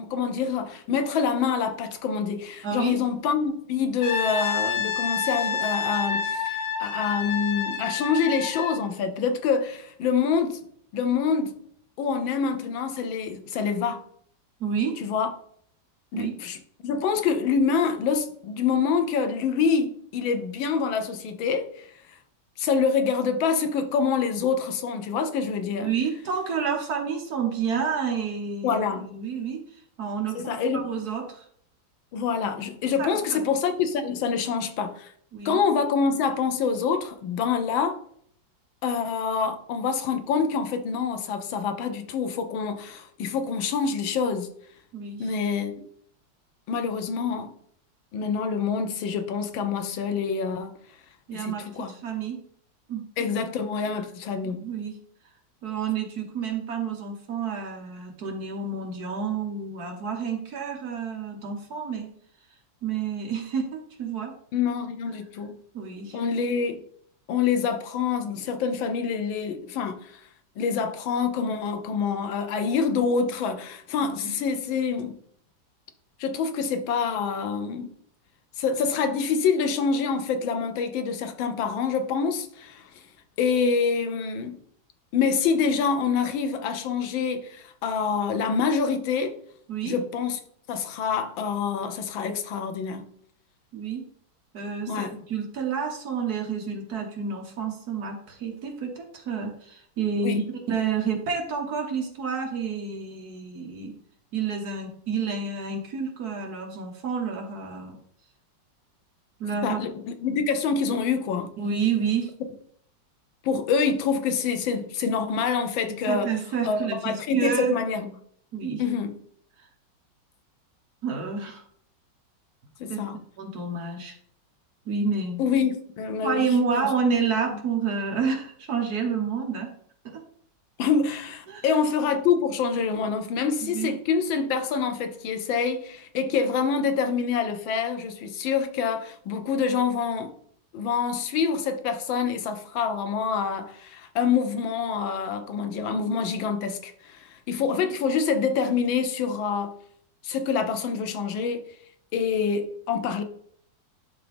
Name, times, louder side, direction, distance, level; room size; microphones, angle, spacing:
voice 1, 0.0-10.6 10.9-11.6 12.0-14.0 15.0-15.3 16.1-16.6 16.8-21.9 22.6-25.9 28.6-29.1 30.3-30.9 32.1-35.1 35.4-38.0 38.8-44.5 45.2-45.9 46.7-47.5 48.1-50.8 51.3-51.9 53.2-54.7 64.5-65.6 66.1-66.8 67.3-70.2 70.6-75.2 76.2-77.9 78.6-82.8 83.4-84.6 85.1-89.4 89.8-90.4 90.7-93.0 94.9-95.1 100.2-100.4 109.6-111.5 113.4-116.3 116.7-118.1 118.8-119.2 122.8-123.2 125.4-126.9 130.8-140.3 140.7-149.7 150.2-151.7 152.1-153.2, left 6 dB, 90° left, 1.6 m, -26 dB
voice 2, 2.6-3.0 14.6-15.0 16.1-16.3 25.8-29.6 30.0-31.4 32.6-32.7 33.0-33.4 35.3-35.6 44.9-45.3 51.3-52.4 52.9-53.3 54.4-55.0 55.6-62.1 62.8-64.3 65.7-66.2 74.0-74.3 89.7-90.0 93.7-94.0 94.5-103.9 104.3-108.0 109.4-109.8 111.6-112.3 116.1-117.8 118.5-118.8 121.0-121.6 122.9-123.0 123.4-124.1 124.8-125.4 126.2-129.7 130.0-130.2 131.5-131.6 133.6-133.9 147.5-147.7, right 5 dB, 55° right, 1.6 m, -29 dB
Brass instrument, 4.0-8.9, left 6 dB, 70° left, 1.8 m, -28 dB
11.0 x 3.7 x 3.4 m
omnidirectional pair, 2.1 m